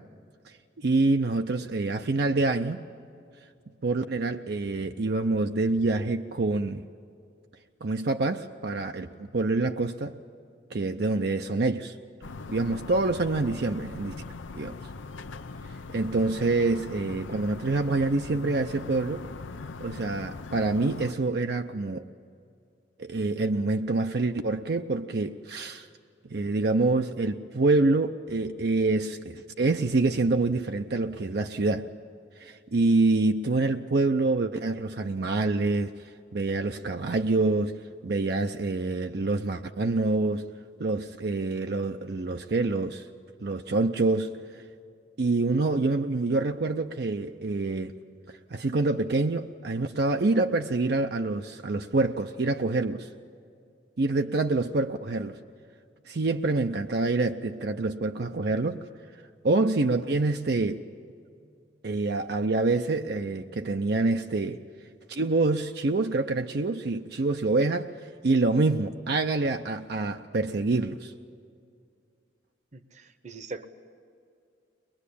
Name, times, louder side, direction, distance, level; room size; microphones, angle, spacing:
voice 1, 0.4-2.8 3.8-6.8 7.8-10.1 10.7-12.0 12.5-14.2 14.6-14.8 15.9-19.2 19.8-22.1 23.0-25.9 26.3-31.9 32.4-35.9 36.3-37.7 38.0-40.4 40.8-43.1 43.4-44.3 45.2-48.0 48.3-53.1 54.0-55.4 56.1-58.8 59.4-60.8 61.8-64.6 65.1-67.9 68.2-71.1, right 3 dB, 55° right, 0.6 m, -26 dB
sound 1, 12.2-21.1, left 3 dB, 90° left, 0.7 m, -40 dB
voice 2, 72.7-73.7, right 3 dB, 40° right, 0.9 m, -41 dB
22.5 x 21.5 x 8.4 m
head